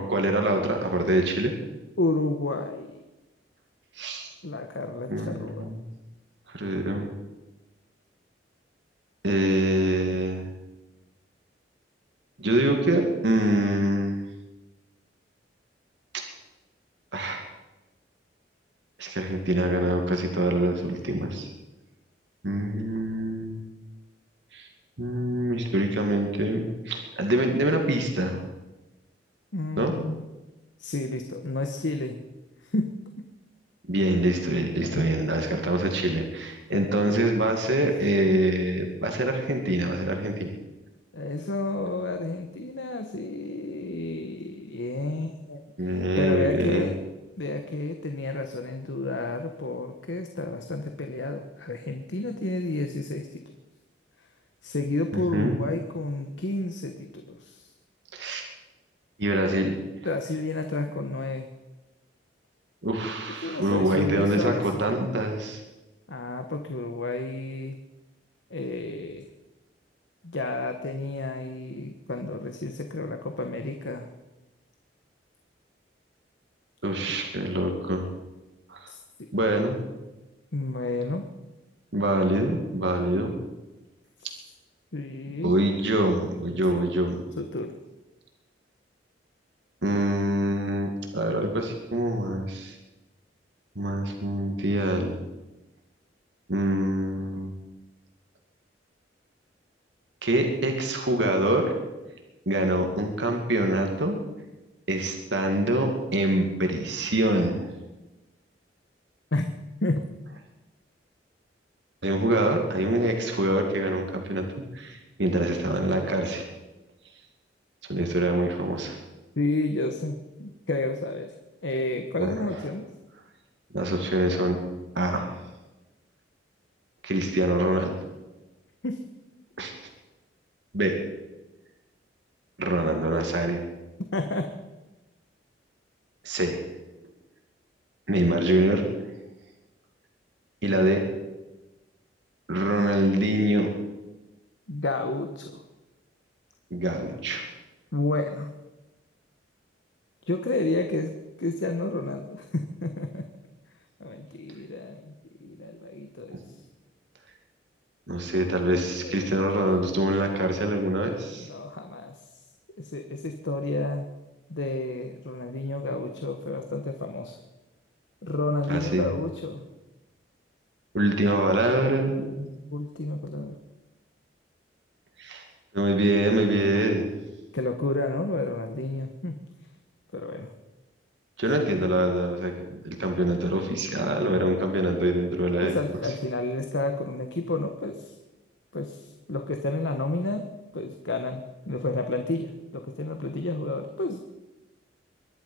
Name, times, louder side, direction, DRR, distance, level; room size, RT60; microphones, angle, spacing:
voice 1, 0.0-1.5 3.9-4.3 5.1-5.8 6.5-7.1 9.2-10.5 12.4-14.2 16.1-16.2 17.1-17.4 19.0-21.5 22.4-23.6 24.5-24.7 25.0-28.5 29.8-29.9 33.9-40.5 45.8-46.9 55.1-55.6 58.1-58.5 59.2-59.8 62.8-65.6 76.8-78.1 78.7-78.9 79.3-79.8 81.9-83.3 85.3-87.2 89.8-92.8 93.8-95.2 96.5-97.5 100.2-101.7 102.5-104.2 104.9-107.7 112.0-114.5 114.7-116.5 117.8-119.0 122.2-122.3 123.7-124.6 125.0-125.3 127.0-128.0 129.6-129.7 130.7-131.0 132.6-133.6 136.2-136.6 138.1-138.8 140.6-141.0 142.5-143.7 146.7-147.5 156.3-156.4 158.1-161.5 168.7-169.1 170.9-172.5 175.2-175.4 175.7-177.1 181.4-185.7, right 1 dB, 75° right, 3 dB, 2.2 m, -25 dB
voice 2, 2.0-3.0 4.4-5.7 29.5-30.2 30.8-32.2 32.6-32.9 33.2-33.3 34.8-35.0 37.7-37.9 41.1-46.9 47.4-53.4 54.6-57.7 60.0-61.5 63.4-64.6 66.1-67.8 68.5-69.3 70.2-74.1 78.9-79.0 80.5-81.2 84.9-85.6 86.7-86.8 87.4-87.8 109.3-109.6 109.8-110.0 119.4-121.3 121.6-122.9 128.8-129.0 134.1-134.5 144.7-145.6 147.9-148.5 150.3-153.3 154.0-155.1 155.4-156.4 159.0-159.3 161.4-162.2 162.8-164.1 164.5-167.4 168.2-169.7 172.2-172.4 172.7-173.6 177.5-179.4 180.1-180.5 185.6-188.2 188.7-190.5 190.7-194.2, left 2 dB, 80° left, 6 dB, 1.2 m, -30 dB
23.0 x 11.5 x 5.4 m, 1.1 s
head